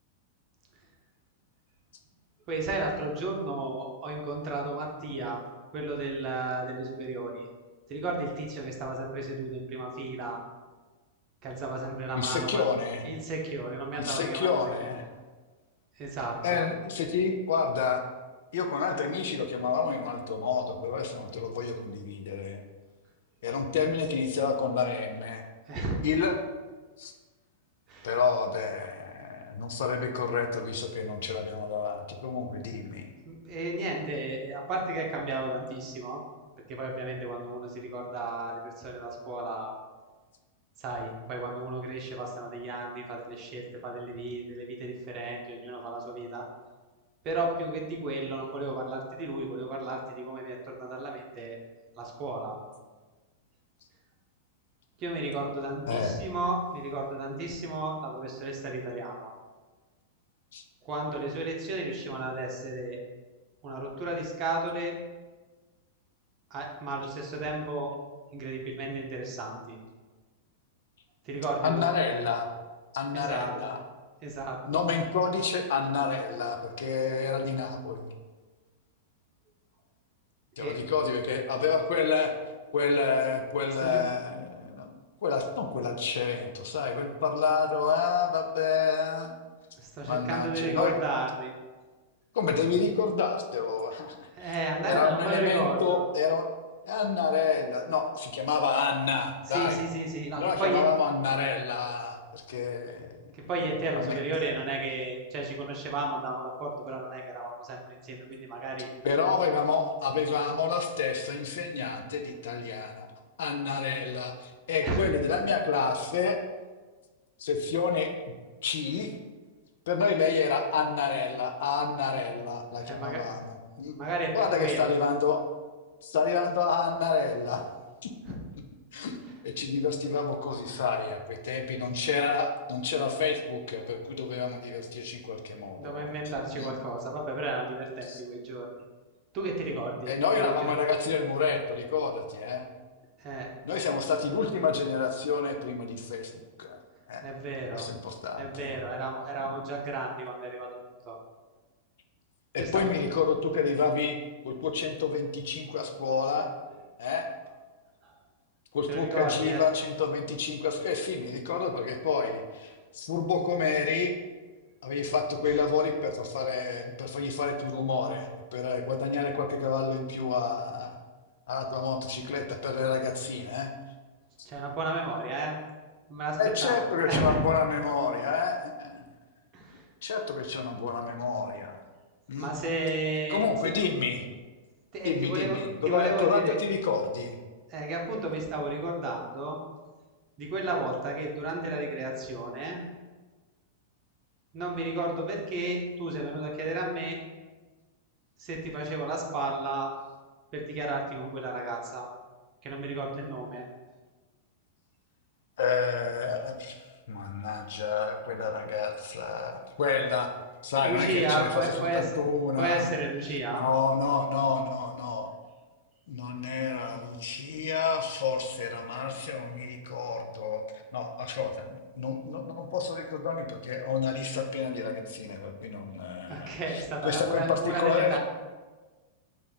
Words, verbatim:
Poi sai, l'altro giorno ho incontrato Mattia, quello del- delle superiori. Ti ricordi il tizio che stava sempre seduto in prima fila, che alzava sempre la Il mano quando... secchione, Il secchione, non mi il andava di chiamarlo secchione. secchione. Esatto. Eh, se ti guarda, io con altri amici lo chiamavamo in un altro modo, però adesso non te lo voglio condividere. Era un termine che iniziava con la M. Il, però vabbè, non sarebbe corretto visto che non ce l'abbiamo davanti. Comunque dimmi. E niente, a parte che è cambiato tantissimo, perché poi ovviamente quando uno si ricorda le persone della scuola, sai, poi quando uno cresce passano degli anni, fa delle scelte, fa delle vite, delle vite differenti, ognuno fa la sua vita. Però più che di quello non volevo parlarti di lui, volevo parlarti di come mi è tornata alla mente la scuola. Io mi ricordo Eh, tantissimo, mi ricordo tantissimo la professoressa di italiano, quando le sue lezioni riuscivano ad essere una rottura di scatole, a- ma allo stesso tempo incredibilmente interessanti. Ti ricordi tu? Annarella, Esatto, Annarella, nome esatto. in codice Annarella, perché era di Napoli. Te lo E ricordi perché aveva quel, quel, sì, quel, quella- non quell'accento, sai, quel parlato, ah, vabbè, sto cercando di mannaggia, noi, ricordarli. come devi ricordartelo? Eh, andare Era non un me lo elemento, ricordo. era Annarella, no, si chiamava Anna, Sì, dai, sì, sì, sì, no, che noi la chiamavamo poi, Annarella perché che poi io e te alla superiore non veramente. è che, cioè ci conoscevamo, andavamo d'accordo, però non è che eravamo sempre insieme, quindi magari, Però avevamo, avevamo la stessa insegnante di italiano, Annarella, e quelli della mia classe, sezione C, per noi lei era Annarella, Annarella la eh, maga- chiamavamo. magari è per Guarda che sta quello. arrivando, sta arrivando Annarella. E ci divertivamo così, sai, a quei tempi non c'era non c'era Facebook, per cui dovevamo divertirci in qualche modo. Dovevo inventarci qualcosa, vabbè, però erano divertenti quei giorni. Tu che ti ricordi E di noi quei eravamo i giorni? ragazzi del muretto, ricordati, eh? Eh, Noi siamo stati l'ultima generazione prima di Facebook, eh? è Questo è vero, è importante. vero, eravamo, eravamo già grandi quando è arrivato tutto. E Io poi mi stavo... ricordo tu che arrivavi col tuo centoventicinque a scuola, eh? Col Te lo tuo ricordi, eh? Cagiva centoventicinque a scuola. Eh sì, mi ricordo perché poi, furbo come eri, avevi fatto quei lavori per, far fare, per fargli fare più rumore, per guadagnare qualche cavallo in più a- alla tua motocicletta per le ragazzine, C'è una buona memoria, eh? Non me eh? E certo l'aspettavo. che c'è una buona memoria, eh? Certo che c'è una buona memoria. Ma Mm. se, Comunque, se- dimmi, te- ti dimmi, dimmi, volevo, ti cosa, volevo cosa ti dire ricordi? eh, che appunto mi stavo ricordando di quella volta che durante la ricreazione, non mi ricordo perché, tu sei venuto a chiedere a me se ti facevo la spalla per dichiararti con quella ragazza, che non mi ricordo il nome. Eh, mannaggia, quella ragazza, quella, sai, non è che ce Lucia, ne può, fosse può soltanto ess- può una. essere Lucia? No, no, no, no, no, non era Lucia, forse era Marzia, non mi ricordo. No, ascolta, non, non- non posso ricordarmi perché ho una lista piena di ragazzine, per cui non... Ok, è eh, stata una, Questa qua in una- una delle particolare, tanti.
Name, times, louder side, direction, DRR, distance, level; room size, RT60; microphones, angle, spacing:
voice 1, 2.5-5.4 5.7-7.5 7.9-10.4 11.4-12.7 13.0-14.6 16.0-16.7 25.7-26.0 27.9-28.1 33.2-36.2 36.7-39.8 40.8-46.5 47.2-51.6 52.0-52.6 55.0-59.3 60.8-63.0 63.6-65.0 66.5-67.9 68.3-69.8 71.2-71.9 73.1-73.7 74.2-74.8 80.6-80.8 83.8-84.0 89.8-91.5 94.4-96.0 99.5-100.9 103.3-108.9 114.8-115.0 122.8-123.3 123.9-124.9 128.3-128.4 133.9-134.0 135.8-138.7 139.3-140.7 143.2-143.5 147.2-147.9 148.4-150.8 151.1-151.2 152.6-153.0 158.0-158.1 158.9-159.6 165.5-165.6 174.5-175.6 176.1-177.4 179.5-179.9 182.4-183.5 184.9-186.6 187.7-189.6 190.4-192.8 194.5-197.2 198.4-199.9 200.5-202.1 202.6-203.7 210.8-212.1 212.6-213.6 226.3-228.2, right 2 dB, 25° right, 0 dB, 0.7 m, -33 dB
voice 2, 12.1-13.0 14.0-15.1 16.4-18.0 18.5-22.6 23.4-25.5 26.0-26.4 27.0-27.1 28.0-33.1 55.9-56.1 60.5-60.6 71.6-72.5 72.9-73.8 74.7-78.1 80.6-82.3 82.7-84.9 85.2-89.3 90.1-91.0 92.3-94.3 94.8-96.5 96.8-99.8 100.4-103.2 103.9-104.5 109.0-113.1 113.4-116.4 117.4-119.1 119.9-124.0 124.3-125.4 126.0-127.6 128.0-128.3 128.9-129.2 129.4-136.7 138.0-138.2 140.1-142.7 143.6-146.8 147.1-147.2 147.7-148.8 149.4-149.5 152.5-154.2 154.4-156.5 157.0-157.3 158.7-164.1 164.8-171.0 171.5-173.7 176.3-179.1 180.0-181.8 182.3-182.5 183.3-184.2 185.0-187.4 205.6-210.3 210.6-212.9 213.3-215.3 216.1-220.6 220.9-228.2, left 5 dB, 75° left, 5 dB, 0.5 m, -29 dB
5.7 x 2.5 x 3.5 m, 1.3 s
supercardioid pair, 170°, 0 cm